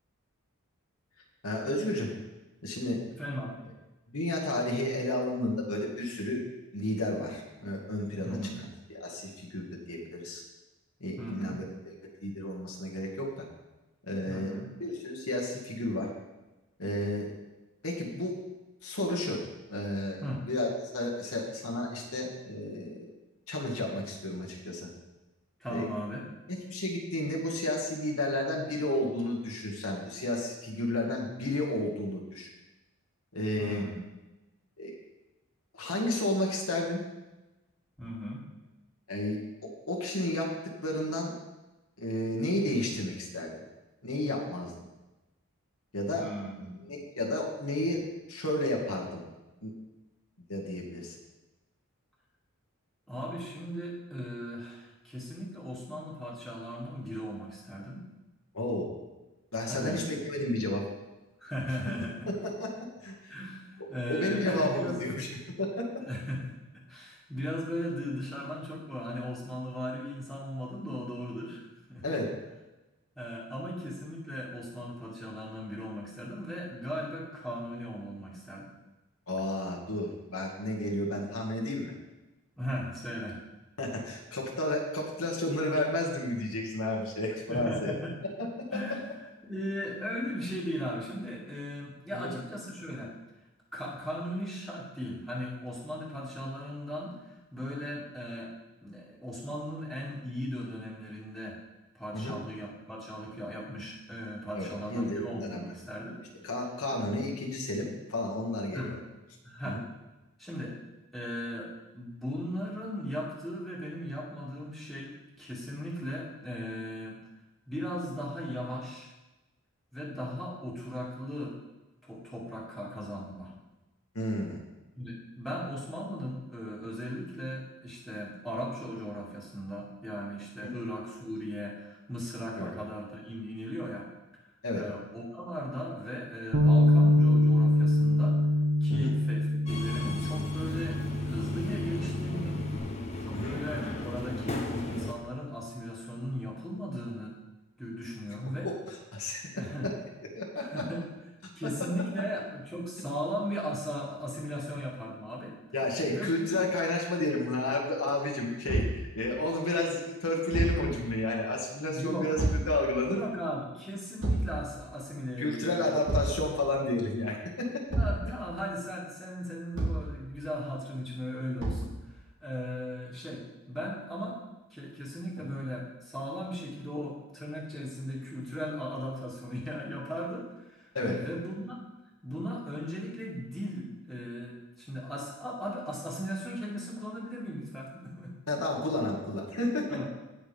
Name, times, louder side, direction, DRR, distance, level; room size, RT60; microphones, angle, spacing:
voice 1, 1.4-2.1 2.6-3.0 4.1-6.4 6.7-8.4 8.9-10.4 11.0-11.6 12.2-13.5 14.1-14.5 14.8-16.1 16.8-17.3 17.8-18.3 18.8-19.4 19.7-23.1 23.5-24.9 25.7-25.9 26.5-32.5 33.3-33.8 34.8-34.9 35.7-37.0 39.1-39.4 39.9-40.5 40.8-41.3 42.0-43.5 44.0-44.7 45.9-46.3 46.8-48.0 48.3-49.2 49.6-49.7 50.5-51.1 58.5-58.9 59.5-60.9 62.3-62.7 63.0-63.3 64.1-65.3 65.6-65.9 72.0-72.3 79.3-81.9 83.8-87.9 88.4-88.5 92.1-92.3 102.1-102.4 104.6-105.7 106.4-108.8 109.6-109.8 124.1-124.6 130.6-130.8 132.6-132.7 134.6-134.8 138.9-139.1 143.3-143.6 148.6-149.4 149.8-149.9 150.3-150.6 155.7-162.4 162.7-163.2 165.4-167.7 180.9-181.2 188.5-189.9, left 1 dB, 85° left, -1 dB, 2.0 m, -32 dB
voice 2, 3.2-3.6 8.2-8.5 11.2-11.6 14.3-14.7 20.2-20.4 25.6-26.2 33.6-34.0 38.0-38.4 46.1-46.7 53.1-58.1 59.7-60.0 61.4-62.3 63.3-65.0 66.0-66.5 66.9-72.2 73.2-78.7 82.6-83.4 87.5-88.1 88.7-93.1 93.7-97.1 97.5-98.5 98.8-101.6 101.9-106.2 106.9-107.1 108.7-109.0 109.4-109.8 110.4-110.8 111.1-117.2 117.7-119.1 119.9-121.6 122.0-123.5 125.0-134.1 134.7-138.4 138.8-142.6 143.2-147.4 147.8-148.7 149.5-149.9 150.6-151.1 151.6-155.6 156.1-156.5 157.7-157.8 161.9-162.6 163.1-166.0 168.0-172.1 172.4-174.4 174.7-181.8 182.2-188.3 189.9-190.1, equal, ahead, -7 dB, 2.4 m, -37 dB
Bass guitar, 136.5-142.8, left 1 dB, 85° right, 1.4 m, -25 dB
Subway metro underground, 139.7-145.1, left 2 dB, 30° left, 0.9 m, -36 dB
Thump thud, 158.7-159.0 160.5-160.9 162.4-162.7 164.2-164.6 166.0-166.4 167.9-168.2 169.7-170.1 171.6-171.9, right 1 dB, 60° right, 2.9 m, -28 dB
17.0 x 6.2 x 3.5 m, 1.0 s
head